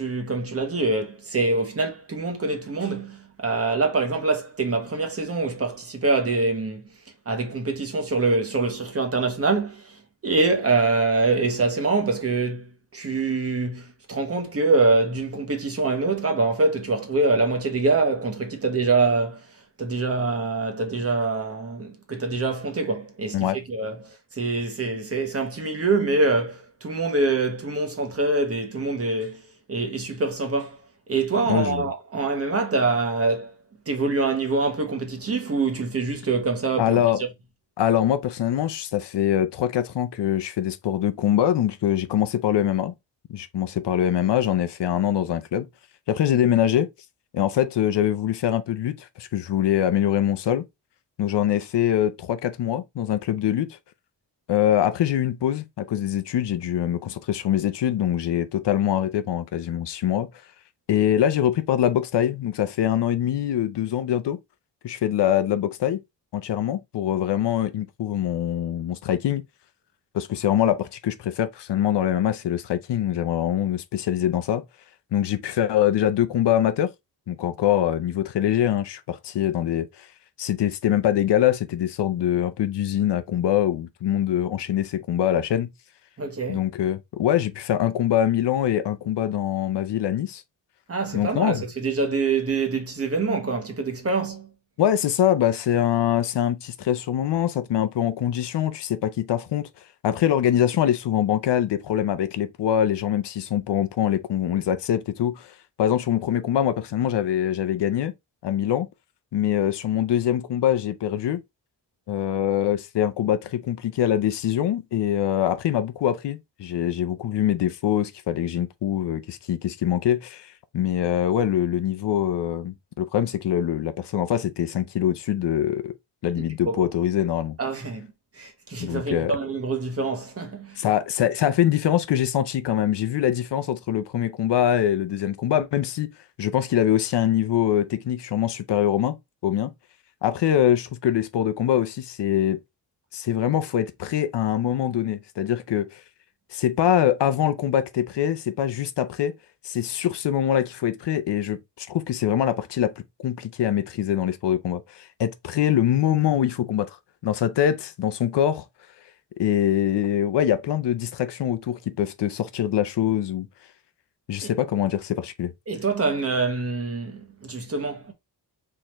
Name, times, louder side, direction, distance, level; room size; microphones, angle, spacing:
voice 1, 0.0-6.8 7.3-10.0 10.2-19.5 19.8-29.4 29.7-30.8 31.1-33.5 33.9-37.0 86.2-86.6 90.9-94.5 126.6-126.9 127.6-128.1 128.4-130.8 164.4-164.5 165.7-168.1, right 3 dB, 35° right, 1.1 m, -24 dB
voice 2, 31.5-31.8 36.8-37.2 37.8-42.9 43.3-45.7 46.1-46.9 47.3-50.6 51.2-53.8 54.5-60.3 60.9-64.4 64.8-66.0 66.3-69.4 70.1-74.6 75.1-76.9 77.3-80.1 80.4-85.7 86.5-90.4 91.1-91.6 94.8-99.7 100.0-108.1 108.4-108.9 109.3-111.4 112.1-125.9 126.2-127.6 128.8-129.4 130.8-136.1 136.4-139.2 139.4-139.7 140.2-142.6 143.1-146.0 146.5-149.3 149.6-152.9 153.2-157.0 157.2-158.6 159.4-163.5 164.3-165.5, left 10 dB, 70° left, 0.6 m, -23 dB
4.5 x 3.7 x 3.0 m
wide cardioid pair, 160°, 43 cm